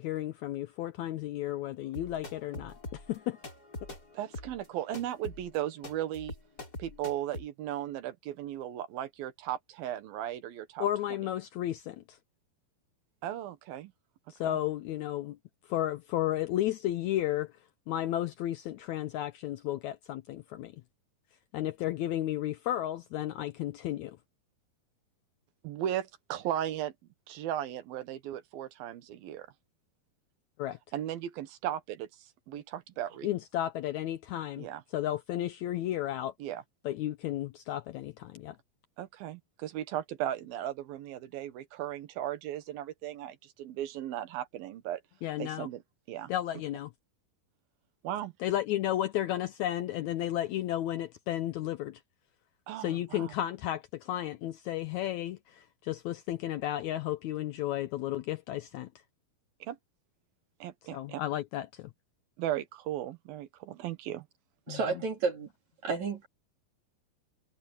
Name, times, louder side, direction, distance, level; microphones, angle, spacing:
voice 1, 0.0-3.4 10.8-12.2 14.3-15.4 15.7-17.5 17.9-20.7 21.5-24.2 30.6-30.8 32.5-32.6 33.2-34.7 34.9-36.3 36.8-38.5 45.2-45.7 46.3-46.9 48.4-52.0 52.8-58.9 60.9-61.9 64.7-64.8, left 13 dB, 80° left, 1.6 m, -33 dB
sound 1, 1.9-7.5, left 2 dB, 25° left, 6.2 m, -44 dB
voice 2, 4.1-6.3 6.8-10.9 13.2-13.9 14.4-14.6 25.6-26.9 27.3-29.5 30.9-33.3 34.6-34.8 36.4-36.6 39.0-45.0 45.4-45.8 46.1-46.3 48.0-48.3 52.7-53.3 59.6-59.8 60.6-61.2 62.4-64.3, right 12 dB, 80° right, 3.1 m, -36 dB
voice 3, 64.7-65.5 65.8-66.3, right 4 dB, 50° right, 4.2 m, -31 dB
omnidirectional pair, 4.2 m